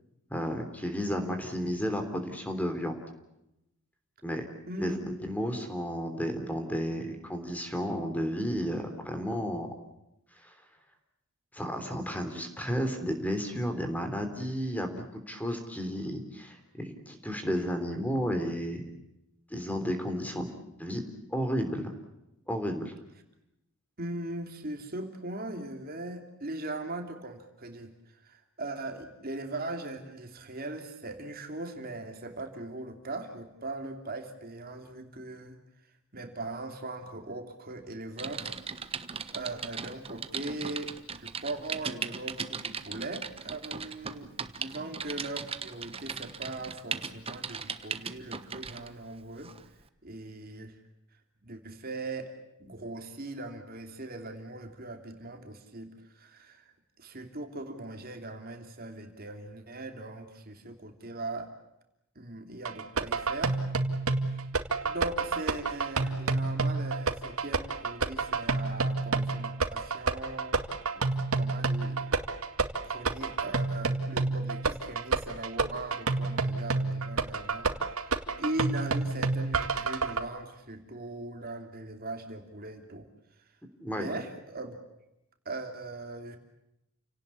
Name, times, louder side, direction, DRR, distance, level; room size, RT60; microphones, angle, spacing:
voice 1, 0.3-2.9 4.2-4.5 4.8-9.7 10.4-10.5 11.5-18.8 19.5-20.5 20.8-21.0 21.3-21.9 22.5-22.9 83.8-84.1, equal, 5° left, 6 dB, 3.3 m, -32 dB
voice 2, 4.7-5.1 24.0-35.6 36.1-38.6 39.3-49.5 50.0-50.8 51.4-52.3 52.6-56.7 57.0-61.5 62.1-63.7 64.3-64.5 64.8-70.6 70.9-72.2 72.8-78.1 78.4-83.1 83.9-84.8 85.4-86.4, right 2 dB, 45° right, 4 dB, 2.9 m, -40 dB
Typing, 38.2-48.9 49.4-49.6, right 6 dB, 25° right, 1.2 m, -38 dB
sound 1, 62.7-80.2, right 3 dB, 80° right, 2.2 m, -29 dB
30.0 x 18.0 x 8.4 m, 0.88 s
head